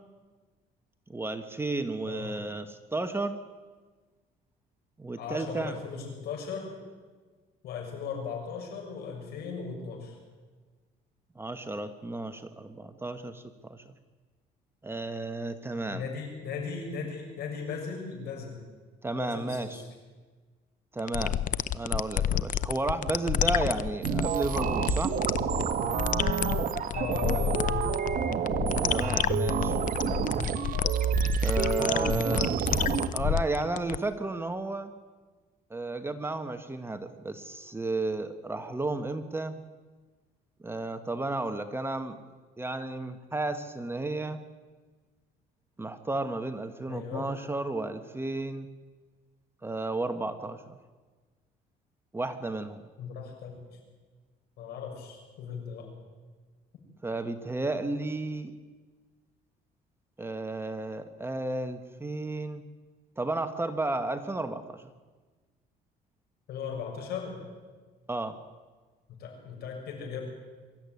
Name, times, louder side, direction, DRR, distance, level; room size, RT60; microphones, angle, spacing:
voice 1, 1.1-3.4 5.0-5.7 11.3-13.8 14.8-16.1 19.0-19.8 20.9-21.4 21.7-25.2 28.9-29.8 31.4-32.7 33.1-34.9 35.7-39.5 40.6-42.2 42.6-44.4 45.8-48.7 49.6-50.6 52.1-52.8 57.0-58.5 60.2-62.6 63.2-64.9 68.1-68.4, right 2 dB, 15° right, 9 dB, 1.3 m, -33 dB
voice 2, 2.1-2.4 5.2-6.7 7.6-10.2 15.9-18.6 19.1-19.9 26.9-28.4 46.9-47.3 53.0-53.6 54.6-55.9 66.5-67.4 69.1-70.2, left 6 dB, 70° left, 2 dB, 7.1 m, -37 dB
sound 1, 21.0-34.0, left 10 dB, 50° left, 0.8 m, -30 dB
sound 2, 24.0-33.1, right 7 dB, 55° right, 1.7 m, -29 dB
24.0 x 13.5 x 9.6 m, 1.4 s
cardioid pair, 110°, 17 cm